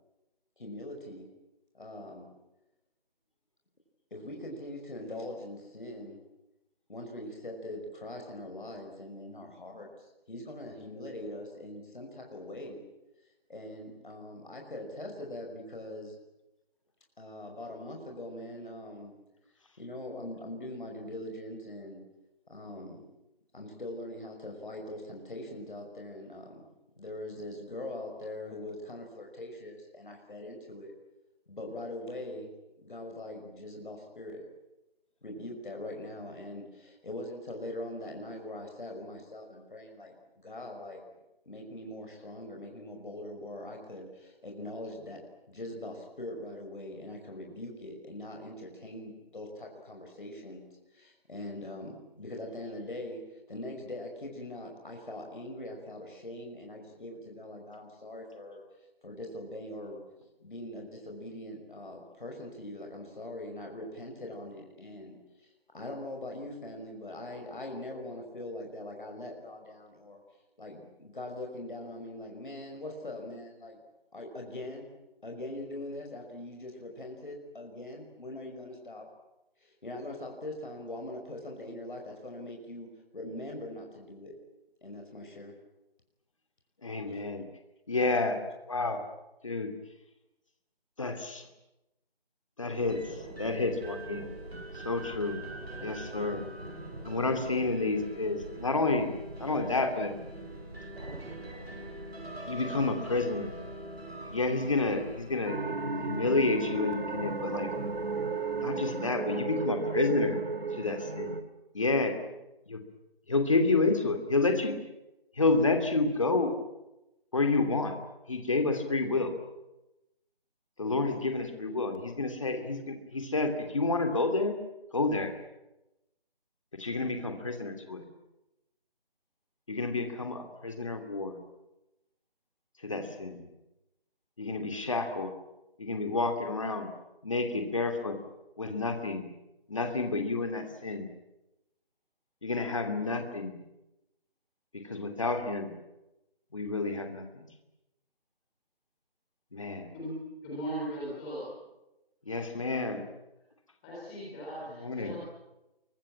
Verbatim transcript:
humility. Um, if we continue to indulge in sin, once we accepted Christ in our lives and in our hearts, he's going to humiliate us in some type of way. And um, I could attest to that because uh, about a month ago, man, um, you know, I'm I'm doing my due diligence, and um, I'm still learning how to fight those temptations out there. And um, there was this girl out there who was kind of flirtatious, and I fed into it. But right away, God was like, Jezebel spirit, rebuke that right now. And it wasn't until later on that night where I sat with myself and praying, like, God, like, make me more stronger, make me more bolder, where I could acknowledge that Jezebel spirit right away, and I could rebuke it and not entertain those type of conversations. And um, because at the end of the day, the next day, I kid you not, I felt angry, I felt ashamed, and I just gave it to God, like, God, I'm sorry for for disobeying or being a disobedient uh, person to you. Like, I'm sorry, and I repented on it. And I don't know about you, family, but I, I never want to feel like that, like I let God down, or like God's looking down on me like, man, what's up, man? Like, are, again, again, you're doing this after you just repented again? When are you going to stop? You're not going to stop this time. Well, I'm going to put something in your life that's going to make you remember not to do it. And that's my share. Amen. Yeah. Wow, dude. That's that hits. That hits, Joaquin. So true. Yes, sir. And what I'm seeing in these is not only not only that, but you become a prisoner. Yeah, he's gonna he's gonna humiliate you in, in it, but like not just that, but you become a prisoner to that sin. Yeah, you he'll give you into it. He'll let you he'll let you go where you want. He gave us free will. The Lord has given us free will, and He's gonna say He's gonna, He said, if you want to go there, go there. But you're gonna become prisoner to it. You're gonna become a prisoner of war to that sin. You're going to be shackled. You're going to be walking around naked, barefoot, with nothing. Nothing but you and that sin. You're going to have nothing. Because without Him, we really have nothing. Man. Good morning, Brother Philip. Yes, ma'am. I see God. Morning.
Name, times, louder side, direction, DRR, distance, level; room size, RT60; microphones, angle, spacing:
voice 1, 0.6-1.3 1.7-2.3 4.1-6.2 6.9-9.9 10.3-12.8 13.5-16.2 17.2-19.2 19.8-22.0 22.5-23.0 23.5-26.7 27.0-30.9 31.5-32.5 32.8-34.4 35.2-41.0 41.5-45.2 45.5-50.7 50.9-53.2 53.5-58.6 59.0-60.0 60.4-70.2 70.6-73.8 74.1-74.9 75.2-79.1 79.6-84.4 84.8-85.5 87.1-87.2, left 1 dB, 55° left, 1 dB, 5.7 m, -42 dB
voice 2, 86.8-87.4 87.9-89.0 89.4-89.7 91.0-91.5 92.6-93.0 93.4-94.3 94.8-95.4 95.8-96.4 97.0-99.1 99.4-100.1 102.5-103.5 104.3-105.6 106.0-107.7 108.6-110.4 110.7-111.4 111.7-112.2 112.7-112.8 113.3-114.8 115.4-116.6 117.3-117.9 118.3-119.3 120.8-124.6 124.9-125.3 126.7-128.1 129.7-131.4 132.8-133.4 134.4-135.3 135.8-136.9 137.2-138.2 138.6-139.3 139.7-141.1 142.4-143.6 144.7-145.7 146.5-147.5 149.5-150.0 152.3-153.0 154.7-155.2, left 3 dB, 30° left, 6 dB, 2.7 m, -29 dB
sound 1, 92.7-109.3, right 1 dB, 90° right, 7.7 m, -43 dB
sound 2, 105.5-111.4, right 3 dB, 70° right, 2.6 m, -34 dB
voice 3, 150.4-151.5 153.8-155.2, right 1 dB, 5° left, -7 dB, 3.9 m, -38 dB
24.5 x 24.0 x 8.7 m, 0.94 s
figure-of-eight pair, 180°, 30 cm